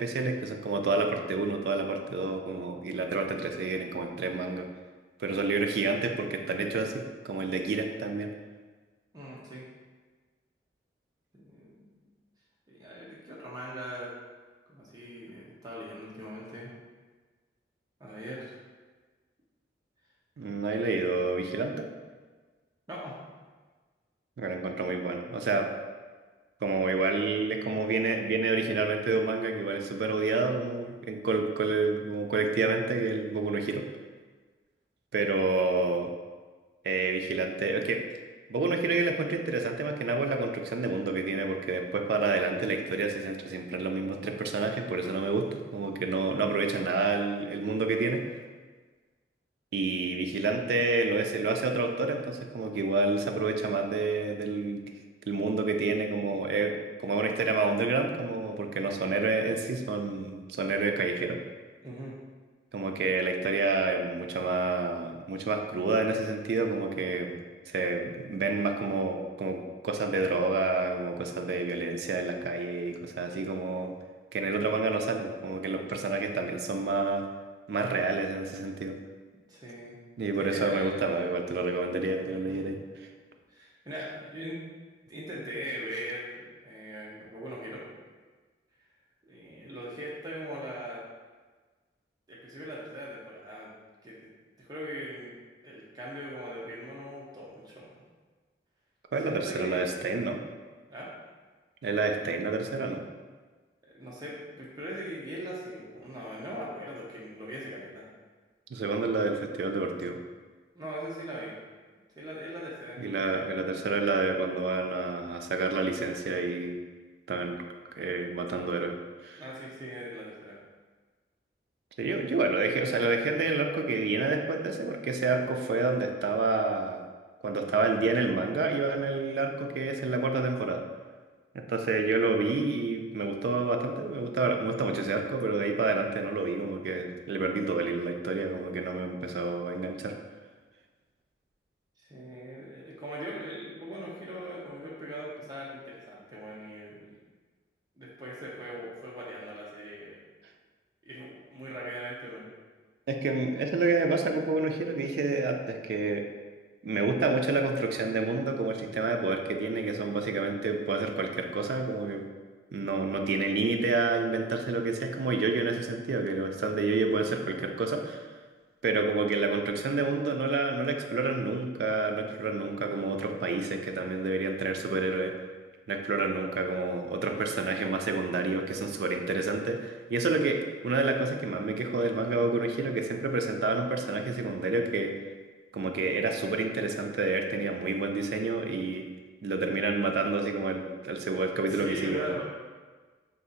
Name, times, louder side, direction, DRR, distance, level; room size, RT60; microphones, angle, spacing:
voice 1, 0.0-4.7 5.2-8.3 20.4-21.9 24.4-25.7 26.6-33.8 35.1-36.1 36.8-38.0 38.5-48.2 49.7-54.8 55.3-56.8 57.0-61.4 62.7-67.4 67.7-73.9 74.3-77.3 77.7-79.0 80.2-83.1 99.1-100.4 101.8-103.0 108.7-110.2 113.0-116.8 117.3-117.6 118.0-118.9 119.2-119.4 122.0-127.0 127.4-130.8 131.5-140.1 153.1-156.3 156.8-162.2 162.7-168.2 168.8-175.3 175.9-185.1 185.7-189.1 189.4-192.3, right 3 dB, 70° right, 4 dB, 0.3 m, -29 dB
voice 2, 9.1-9.6 11.3-11.9 12.7-14.1 14.7-16.7 18.0-18.6 20.4-20.7 22.9-23.1 61.8-62.1 79.5-80.0 80.4-81.1 82.2-82.6 83.5-84.6 85.1-87.8 89.2-91.0 92.3-93.7 94.0-94.2 94.6-95.4 95.6-98.0 99.2-99.9 100.9-101.1 103.9-108.1 110.7-111.5 112.2-113.5 119.4-120.6 142.0-147.2 148.0-150.2 151.0-152.5 167.1-167.7 191.5-192.4, equal, 20° right, -5 dB, 0.6 m, -40 dB
2.7 x 2.4 x 3.8 m, 1.4 s
head